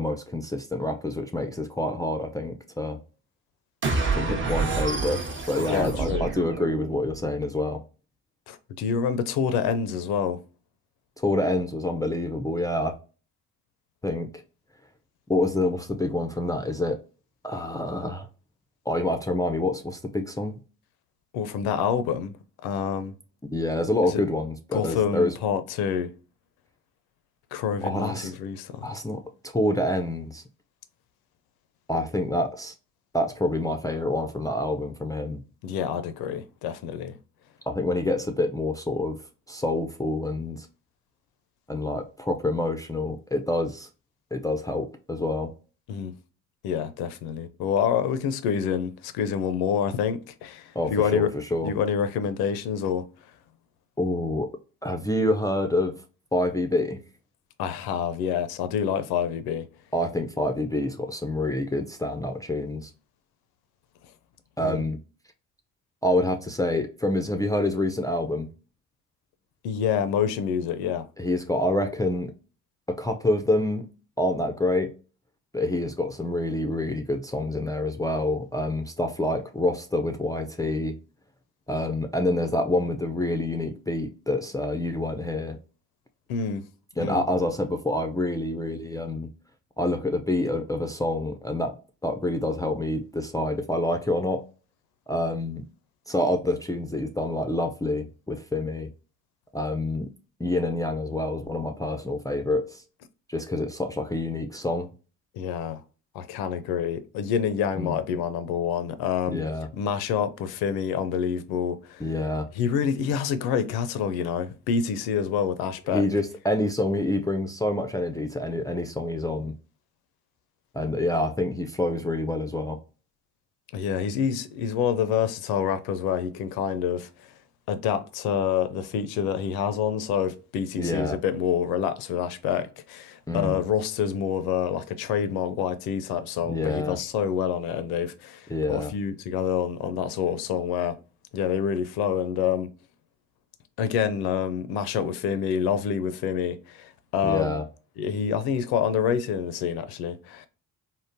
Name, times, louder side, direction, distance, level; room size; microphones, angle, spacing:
voice 1, 0.0-3.0 4.1-7.8 11.2-13.0 14.0-14.3 15.3-17.0 17.4-18.3 18.9-20.6 23.5-25.3 27.8-28.3 28.8-30.4 31.9-32.7 33.1-35.4 37.7-39.2 39.5-40.7 41.7-43.9 44.3-45.5 50.8-51.7 54.0-54.5 54.8-56.0 56.3-57.0 59.9-62.9 64.6-65.0 66.0-68.5 71.2-72.3 72.9-73.9 74.2-74.9 75.5-81.0 81.7-85.6 87.0-89.3 89.8-91.8 92.0-94.4 95.1-95.6 96.1-98.9 99.5-100.1 100.4-102.8 103.3-104.9 107.8-108.0 109.3-109.7 112.0-112.5 115.9-119.5 120.7-122.8 130.8-131.2 133.3-133.6 136.5-137.0 138.5-138.9 147.2-147.7, left 1 dB, 10° left, 0.4 m, -27 dB
sound 1, 3.8-7.2, right 4 dB, 30° right, 0.7 m, -28 dB
voice 2, 5.6-6.3 8.5-10.4 21.3-22.3 22.6-23.1 24.1-24.2 24.7-26.1 27.5-28.9 35.6-37.2 45.9-46.1 46.6-51.3 51.6-53.0 57.6-59.7 64.6-64.9 69.6-71.1 86.3-86.6 87.0-87.2 105.3-105.8 106.1-109.4 109.7-112.1 112.6-116.0 123.7-127.1 127.7-141.0 141.3-142.7 143.8-147.6 148.0-150.5, left 8 dB, 70° left, 0.5 m, -27 dB
3.7 x 2.0 x 2.6 m
hypercardioid pair, 50°, 39 cm